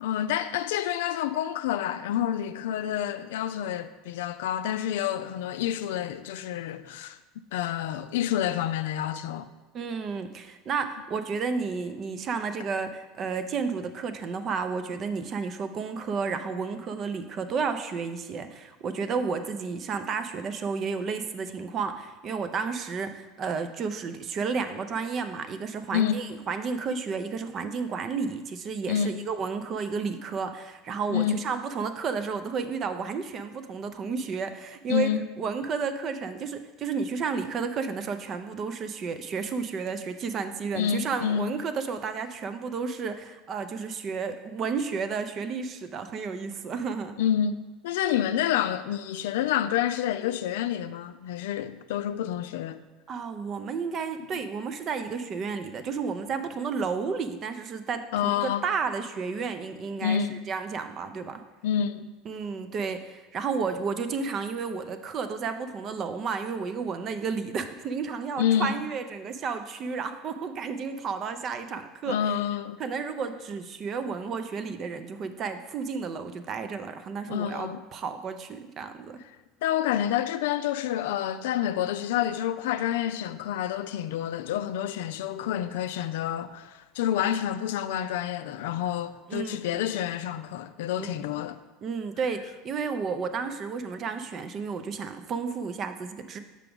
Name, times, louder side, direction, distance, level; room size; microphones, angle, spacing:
voice 1, 0.0-7.2 7.5-9.5 25.9-26.2 28.9-29.3 31.1-31.4 34.9-35.2 40.7-41.5 47.2-47.6 47.8-52.8 58.1-58.7 60.0-60.5 61.6-62.1 68.4-68.8 72.1-72.8 77.3-77.8 79.6-91.6, left 10 dB, 75° left, 0.3 m, -28 dB
voice 2, 9.7-47.2 53.1-61.4 62.3-72.2 72.8-79.2 89.3-89.9 91.0-91.4 91.8-96.4, right 5 dB, 40° right, 0.5 m, -32 dB
6.7 x 4.9 x 3.6 m
hypercardioid pair, 80°, 0 cm